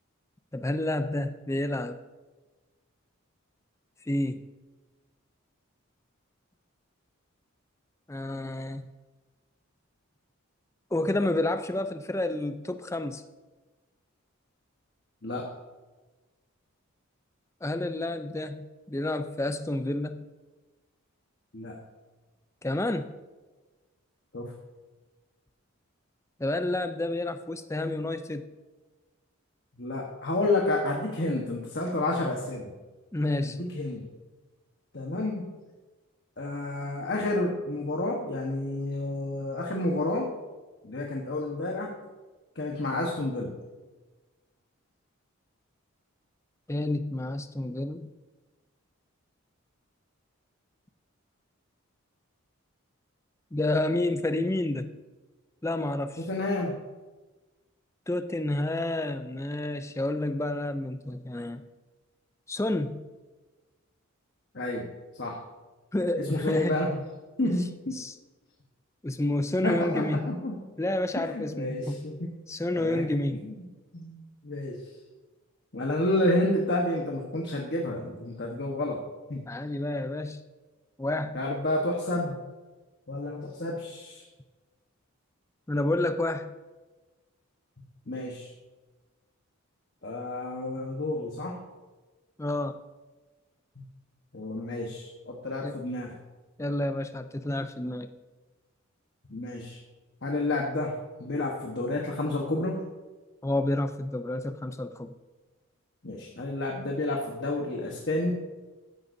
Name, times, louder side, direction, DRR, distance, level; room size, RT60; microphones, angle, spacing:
voice 1, 0.5-2.0 4.0-4.4 8.1-8.9 10.9-13.2 17.6-20.2 22.6-23.2 26.4-28.5 33.1-33.6 46.7-48.1 53.5-54.9 55.6-56.2 58.1-61.6 62.5-63.1 65.9-66.8 68.0-68.1 69.0-70.3 70.8-72.1 72.5-73.4 79.5-80.4 81.0-81.4 85.7-86.5 92.4-92.8 95.6-95.8 96.6-98.1 103.4-105.1, left 1 dB, 15° left, 9 dB, 0.4 m, -29 dB
voice 2, 15.2-15.5 21.5-21.8 24.3-24.5 29.8-32.7 33.4-34.1 34.9-35.5 36.4-40.3 40.8-42.0 42.5-43.5 56.2-56.7 64.5-65.4 66.2-67.0 67.4-68.0 69.6-70.6 71.2-72.3 72.7-73.0 73.3-73.7 73.9-74.9 75.7-79.0 79.3-79.5 81.3-82.3 83.1-84.2 88.1-88.5 90.0-91.6 93.8-93.9 94.3-96.2 99.3-99.8 100.2-102.8 106.0-108.3, left 2 dB, 50° left, 0 dB, 1.2 m, -30 dB
14.5 x 10.5 x 2.7 m, 1.2 s
head